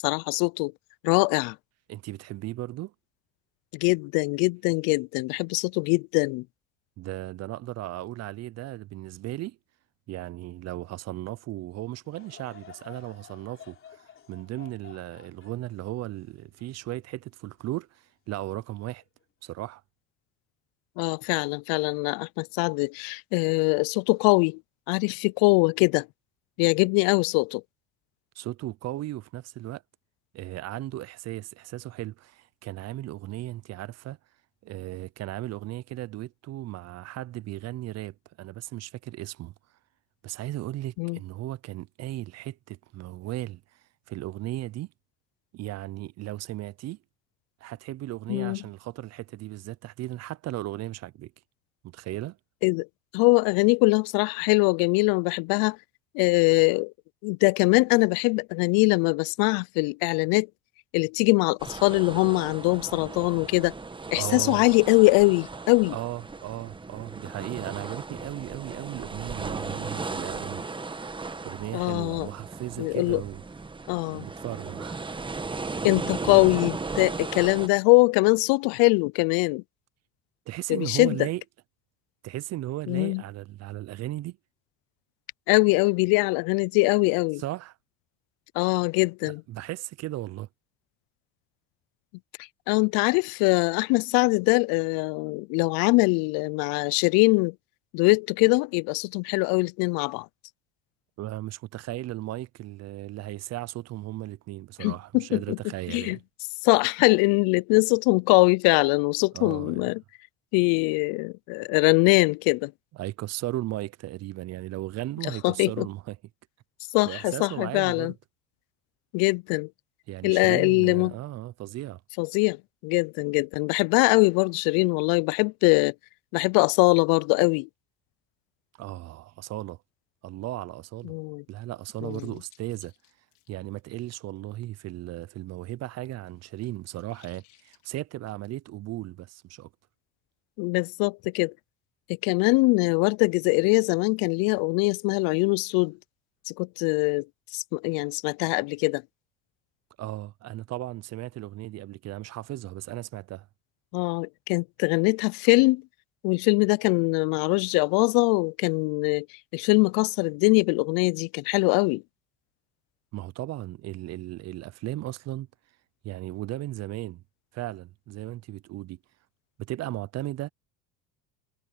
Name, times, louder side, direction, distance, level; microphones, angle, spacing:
voice 1, 0.0-0.7 1.0-1.6 3.7-6.4 21.0-24.6 24.9-26.1 26.6-27.6 41.0-41.2 48.3-48.6 52.6-52.9 53.1-55.8 56.1-56.9 57.2-60.5 60.9-63.7 64.1-66.0 71.7-72.3 72.8-73.2 73.9-74.3 75.8-79.6 80.7-81.3 82.9-83.2 85.5-87.4 88.6-89.4 92.7-97.5 97.9-100.3 104.8-105.6 105.9-106.2 106.6-110.0 110.5-112.7 115.4-115.9 116.9-118.1 119.1-119.7 120.2-121.1 122.2-125.9 126.3-127.7 131.0-131.4 132.0-132.3 140.6-141.5 142.2-146.0 146.5-147.3 147.5-149.0 153.9-155.8 156.2-159.3 159.5-162.0, left 28 dB, 70° left, 0.5 m, -22 dB
voice 2, 1.9-2.9 7.0-9.6 10.1-14.0 14.3-19.0 19.4-19.8 28.4-29.8 30.3-34.2 34.6-39.5 40.2-43.8 44.1-44.9 45.5-47.0 47.6-51.3 51.8-52.4 64.1-64.6 65.9-70.7 71.4-73.4 74.1-75.0 80.5-81.4 82.2-84.4 87.4-87.7 89.2-90.5 101.2-106.2 109.3-109.9 112.9-116.2 117.0-118.1 120.1-122.0 128.8-129.8 130.2-131.1 131.5-132.9 133.5-139.7 150.0-153.5 163.1-165.5 166.0-167.2 167.5-169.0 169.6-170.5, right 15 dB, 45° right, 0.6 m, -36 dB
Laughter / Crowd, 12.0-17.5 18.1-18.2 19.0-19.2, left 8 dB, 35° left, 3.8 m, -52 dB
sound 1, 61.6-77.7, right 3 dB, 15° right, 1.2 m, -36 dB
sound 2, 131.6-135.3 135.6-138.0, left 25 dB, 90° left, 4.4 m, -63 dB
supercardioid pair, 105°, 37 cm